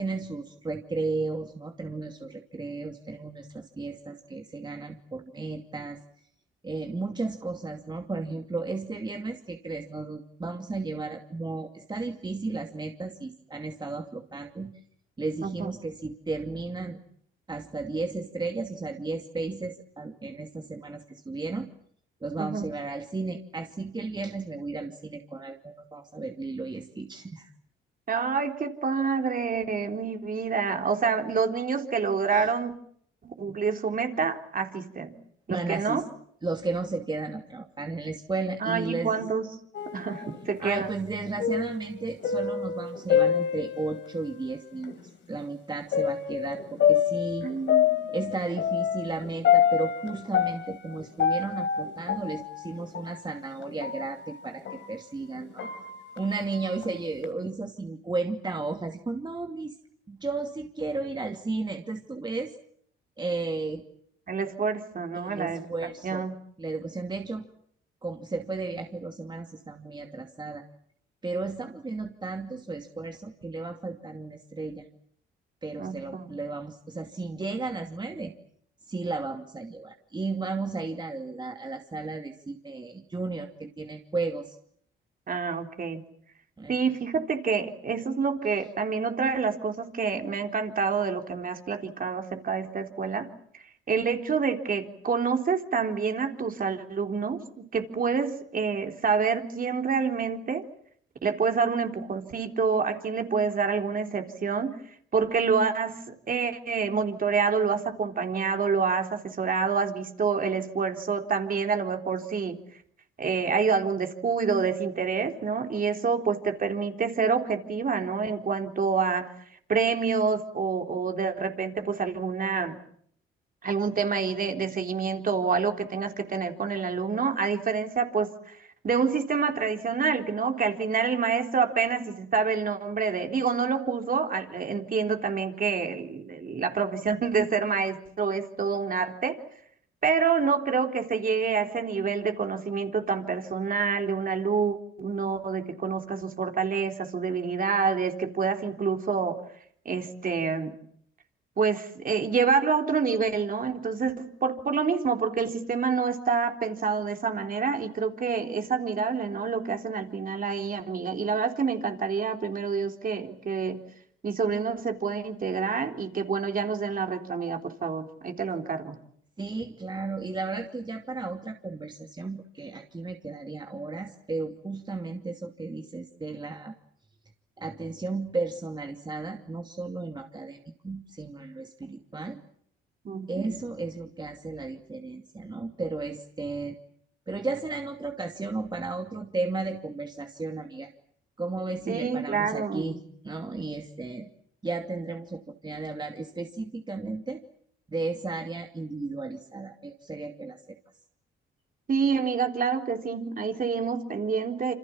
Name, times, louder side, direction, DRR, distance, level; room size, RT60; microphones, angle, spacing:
voice 1, 0.0-6.0 6.6-14.7 15.2-17.0 17.5-21.7 22.2-27.5 32.3-32.5 35.5-36.1 36.4-39.2 40.6-44.9 45.3-47.5 48.1-55.7 56.2-59.8 60.1-62.5 63.2-63.8 65.1-66.3 66.6-67.5 68.0-70.6 71.2-74.8 75.6-78.3 78.9-84.6 86.6-86.8 169.4-176.7 177.6-182.4 183.3-186.8 187.3-190.9 191.4-194.3 194.6-197.4 197.9-200.8, right 3 dB, 20° right, 4 dB, 2.6 m, -34 dB
voice 2, 15.4-15.7 22.4-22.7 28.1-32.7 33.2-35.1 35.5-36.0 38.6-39.4 39.9-41.0 47.4-48.1 64.3-65.7 66.0-66.3 75.8-76.4 85.3-86.0 86.7-100.7 101.2-104.8 105.1-106.0 106.3-112.6 113.2-119.3 119.7-122.8 123.6-128.6 128.8-139.4 140.0-149.4 149.9-150.7 151.6-163.8 164.2-169.0 183.0-183.6 191.9-193.0 201.9-204.7, right 5 dB, 45° right, 4 dB, 3.8 m, -27 dB
sound 1, 39.7-44.4 44.8-44.9 45.9-55.0 55.4-57.2, left 8 dB, 65° left, 3.8 m, -27 dB
28.0 x 27.0 x 7.3 m, 0.67 s
cardioid pair, 90°, 20 cm